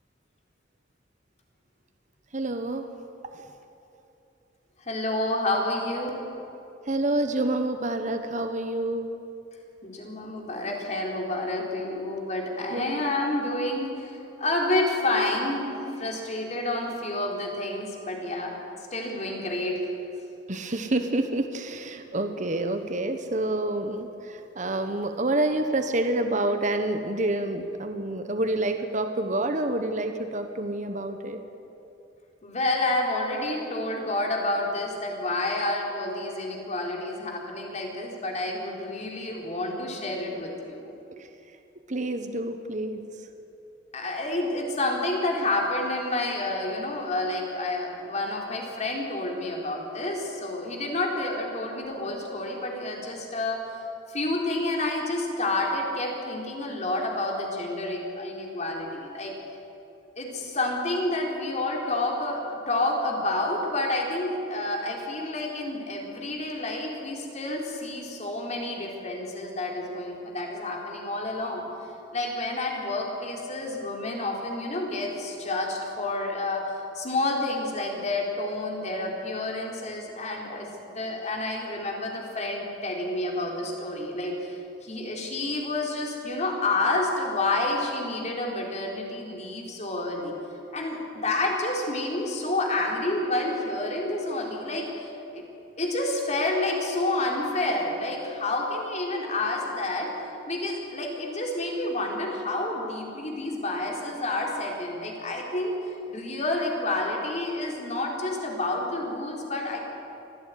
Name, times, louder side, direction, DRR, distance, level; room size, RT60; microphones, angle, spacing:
voice 1, 2.3-2.9 3.3-3.5 6.9-9.1 12.7-13.0 20.5-31.4 41.9-43.0, right 2 dB, 40° right, 7 dB, 1.4 m, -28 dB
voice 2, 4.8-6.1 9.8-18.5 18.9-19.9 32.4-40.9 43.9-53.8 54.1-59.3 60.2-71.6 72.1-76.6 76.9-90.4 90.7-95.4 95.8-109.8, left 2 dB, 40° left, 0 dB, 4.2 m, -29 dB
24.0 x 16.5 x 9.5 m, 2.8 s
head